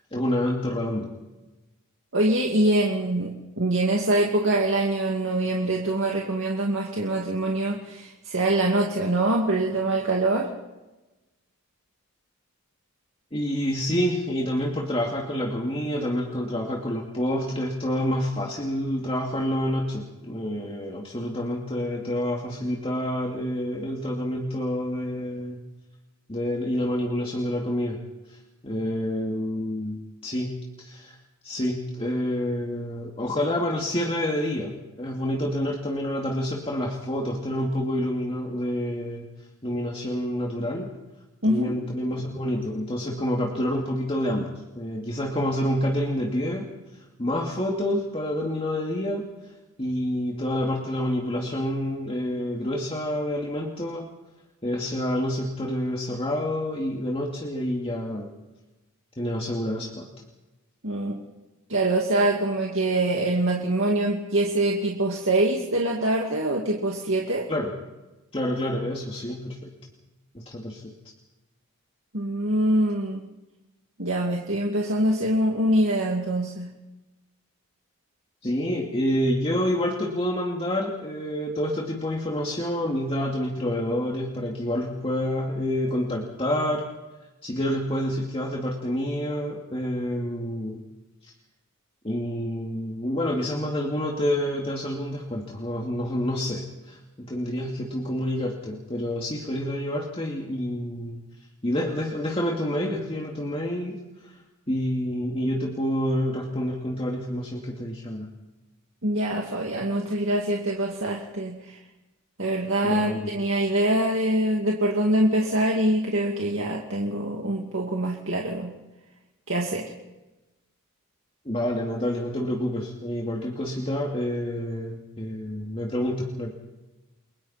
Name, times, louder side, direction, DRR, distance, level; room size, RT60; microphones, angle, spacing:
voice 1, 0.1-1.1 13.3-25.6 26.3-28.0 28.3-28.4 28.6-31.2 31.4-39.3 39.6-40.9 41.5-46.7 47.2-49.3 49.8-54.1 54.6-58.3 59.2-60.0 67.5-67.7 68.3-69.8 70.3-71.1 78.4-86.9 87.4-90.8 91.2-91.3 92.0-101.2 101.6-104.3 104.7-108.3 112.8-113.3 121.4-126.5, left 1 dB, 25° left, -2 dB, 2.4 m, -28 dB
voice 2, 2.1-3.3 3.6-10.5 41.4-41.7 60.8-61.2 61.7-67.5 72.1-73.2 74.0-76.7 109.0-111.8 112.4-118.7 119.5-119.9, right 1 dB, 60° right, -1 dB, 2.4 m, -24 dB
29.5 x 23.0 x 4.4 m, 1.1 s
head